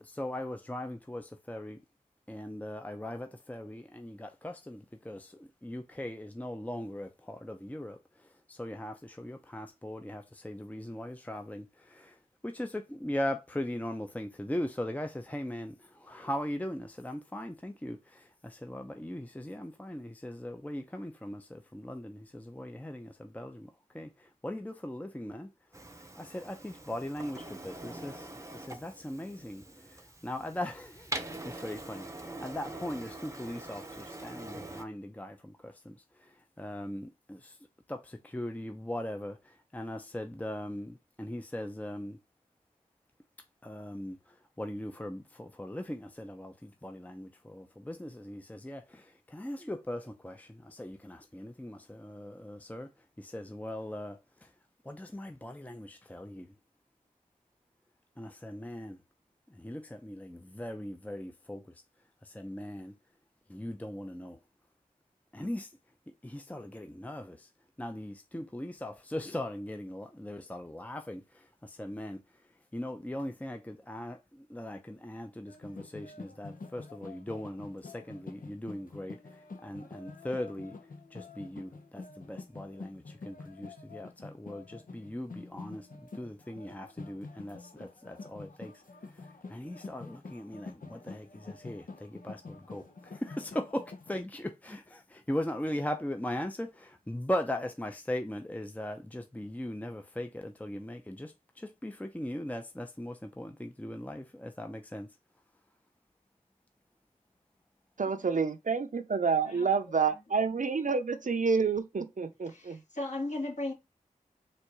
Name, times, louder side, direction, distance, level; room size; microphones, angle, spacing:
voice 1, 0.0-1.8 2.3-12.2 12.4-25.5 26.1-37.6 37.9-42.2 43.6-52.9 53.2-54.5 54.8-56.5 58.2-59.0 59.5-61.8 62.2-62.9 63.5-64.4 65.3-65.7 66.1-67.5 67.8-72.2 72.7-80.7 81.1-88.7 89.0-105.1, left 1 dB, 10° left, 0.6 m, -39 dB
Printer, 25.7-34.8, right 1 dB, 20° right, 0.8 m, -44 dB
sound 1, 75.5-94.2, left 3 dB, 70° left, 0.8 m, -47 dB
voice 2, 108.0-112.8, right 5 dB, 60° right, 0.7 m, -29 dB
voice 3, 112.5-113.7, left 2 dB, 50° left, 1.8 m, -36 dB
4.3 x 2.6 x 4.7 m
cardioid pair, 45°, 15 cm